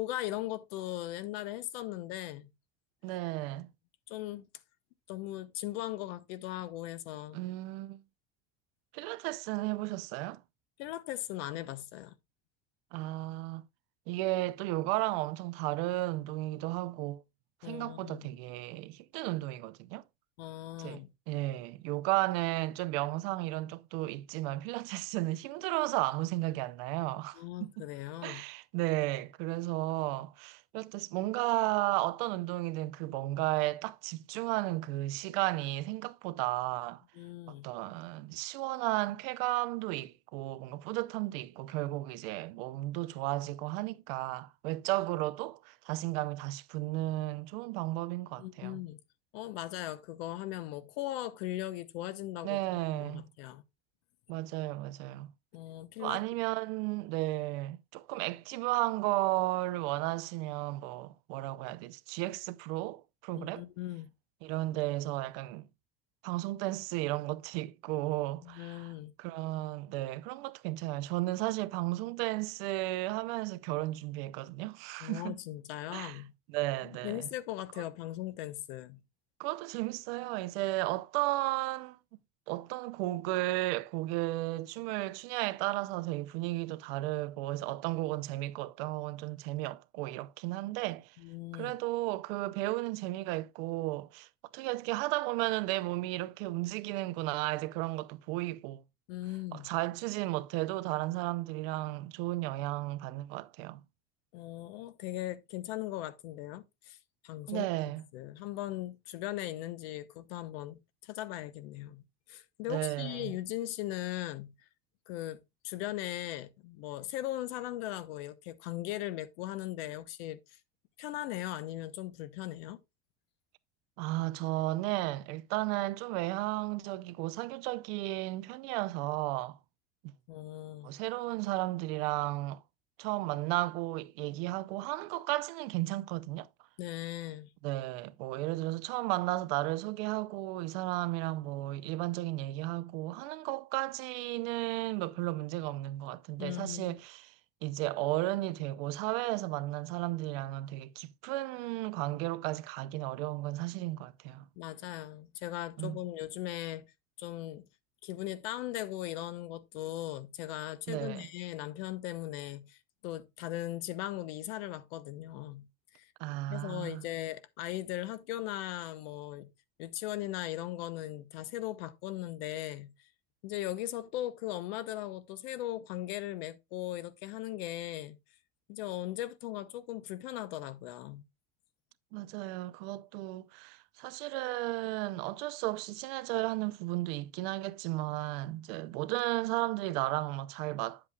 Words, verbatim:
요가 이런 것도 옛날에 했었는데 네. 좀 너무 진부한 것 같기도 하고 해서 음, 필라테스는 해보셨어요? 필라테스는 안 해봤어요. 아, 이게 또 요가랑 엄청 다른 운동이기도 하고, 어, 생각보다 되게 힘든 운동이거든요? 어, 제, 예, 요가는 좀 명상 이런 쪽도 있지만, 필라테스는 힘들어서 아무 생각이 안 나요. 어, 그래요? 네, 그래서, 필라테스, 뭔가 어떤 운동이든 그 뭔가에 딱 집중하는 그 시간이 생각보다 음, 어떤 시원한 쾌감도 있고, 뭔가 뿌듯함도 있고, 결국 이제 몸도 좋아지고 하니까 외적으로도 자신감이 다시 붙는 좋은 방법인 것 같아요. 음, 어, 맞아요. 그거 하면 뭐 코어 근력이 좋아진다고 들은 것 네, 같아요. 맞아요, 맞아요. 어, 또 필라, 아니면, 네, 조금 액티브한 거를 원하시면, 뭐, 뭐라고 해야 되지? 지엑스 프로? 프로그램? 음, 이런 데에서 약간 방송 댄스 이런 것도 있고, 음, 그런, 네, 그런 것도 괜찮아요. 저는 사실 방송 댄스 하면서 결혼 준비했거든요. 어, 진짜요? 네, 네. 재밌을 것 같아요, 방송 댄스. 그것도 재밌어요. 이제 어떤, 어떤 곡을, 곡의 춤을 추냐에 따라서 되게 분위기도 다르고, 그래서 어떤 곡은 재밌고, 어떤 곡은 좀 재미없고, 이렇긴 한데, 음, 그래도 그 배우는 재미가 있고, 어떻게 어떻게 하다 보면은 내 몸이 이렇게 움직이는구나, 이제 그런 것도 보이고, 막 음, 잘 추진 못해도 다른 사람들이랑 좋은 영향 받는 것 같아요. 어, 되게 괜찮은 것 같은데요? 방송 네, 댄스. 한번 주변에 있는지 그것도 한번 찾아봐야겠네요. 근데 혹시 네. 유진 씨는 그 주변에 뭐 새로운 사람들하고 이렇게 관계를 맺고 하는데 혹시 편하네요? 아니면 좀 불편해요? 아, 저는 일단은 좀 외향적이고 사교적인 편이어서 뭐 어, 새로운 사람들이랑 처음 만나고 얘기하고 하는 것까지는 괜찮거든요. 네. 네, 뭐 예를 들어서 처음 만나서 나를 소개하고 이 사람이랑 뭐 일반적인 얘기하고 하는 것까지는 뭐 별로 문제가 없는 것 같은데 음, 사실 이제 어른이 되고 사회에서 만난 사람들이랑은 되게 깊은 관계로까지 가기는 어려운 건 사실인 것 같아요. 맞아요. 제가 음, 조금 요즘에 좀 기분이 다운되고 이런 것도 제가 네. 최근에 남편 때문에 또 다른 지방으로 이사를 왔거든요. 그래서 아, 이제 아이들 학교나 뭐 유치원이나 이런 거는 다 새로 바꿨는데 이제 여기서 또 그 엄마들하고 또 새로 관계를 맺고 이렇게 하는 게 이제 언제부턴가 조금 불편하더라고요. 맞아요. 그것도 사실은 어쩔 수 없이 친해져야 하는 부분도 있긴 하겠지만, 이제 모든 사람들이 나랑 막 잘 맞,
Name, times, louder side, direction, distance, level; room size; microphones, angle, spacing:
voice 1, 0.0-2.5 4.1-4.4 5.1-7.4 10.8-12.1 17.6-18.3 20.4-21.1 27.3-28.4 37.2-37.7 48.4-49.0 49.3-53.6 55.5-56.2 63.4-64.1 68.4-69.1 75.0-76.3 76.8-79.0 91.2-91.8 99.1-99.7 104.3-107.0 107.2-107.7 108.1-112.0 112.3-114.5 115.1-115.4 115.6-120.6 121.0-122.8 130.3-130.9 136.8-137.5 146.4-147.0 154.6-156.8 157.2-157.7 158.0-162.8 163.0-165.7 165.9-166.1 166.5-169.5 169.8-172.9 173.4-178.2 178.7-181.2, left 15 dB, 90° left, 0.9 m, -39 dB
voice 2, 3.0-3.7 7.3-8.0 8.9-10.4 12.9-13.6 14.1-17.2 17.6-20.0 20.8-27.7 28.2-37.0 37.6-48.8 52.4-53.2 54.3-55.3 56.0-63.6 64.4-65.6 66.2-68.9 69.2-75.4 75.9-76.2 76.5-77.3 79.4-82.0 82.5-91.1 91.5-94.3 94.5-98.8 99.5-103.8 107.5-108.0 112.7-113.3 124.0-129.6 130.8-132.6 133.0-136.5 137.6-147.3 147.6-154.4 155.8-156.0 160.9-161.2 166.2-167.0 182.1-191.0, right 19 dB, 80° right, 0.6 m, -34 dB
9.6 x 7.8 x 2.3 m
cardioid pair, 160°, 29 cm